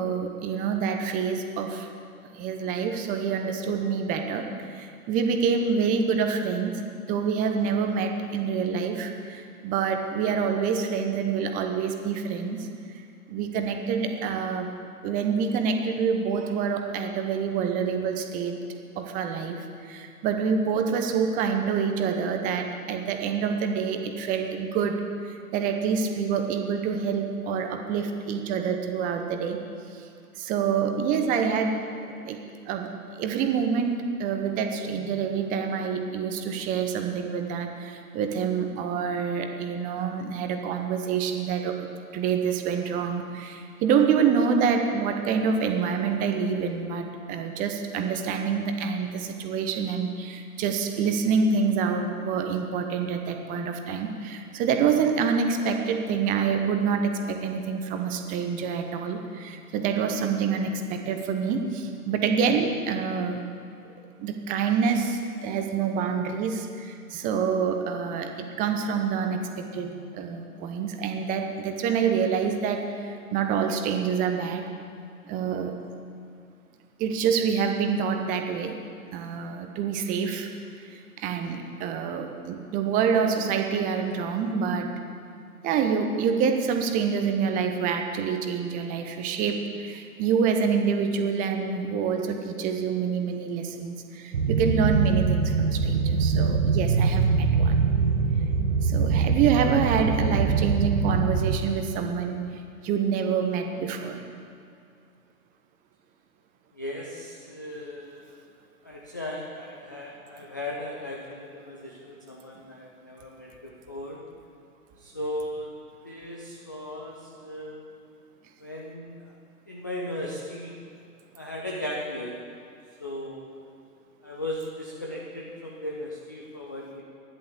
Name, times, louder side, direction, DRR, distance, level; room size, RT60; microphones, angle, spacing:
voice 1, 0.0-1.9 2.3-6.7 7.1-12.7 13.3-14.7 15.0-18.6 19.0-25.0 25.2-29.6 29.9-30.0 30.4-32.4 32.7-32.9 33.2-63.4 64.2-68.3 68.6-74.6 75.3-75.7 77.0-78.8 79.1-80.5 80.8-84.9 85.6-97.8 98.8-102.4 102.8-104.2, right 6 dB, 20° right, 5 dB, 0.9 m, -27 dB
sound 1, 94.3-101.6, right 5 dB, 60° right, 1.3 m, -23 dB
voice 2, 106.7-108.4 108.8-114.2 115.0-115.7 116.0-117.9 118.6-119.3 119.7-120.8 121.3-122.3 123.0-123.5 124.2-127.0, left 1 dB, 15° left, -3 dB, 0.3 m, -36 dB
12.0 x 11.0 x 6.9 m, 2.4 s
figure-of-eight pair, 115°, 45 cm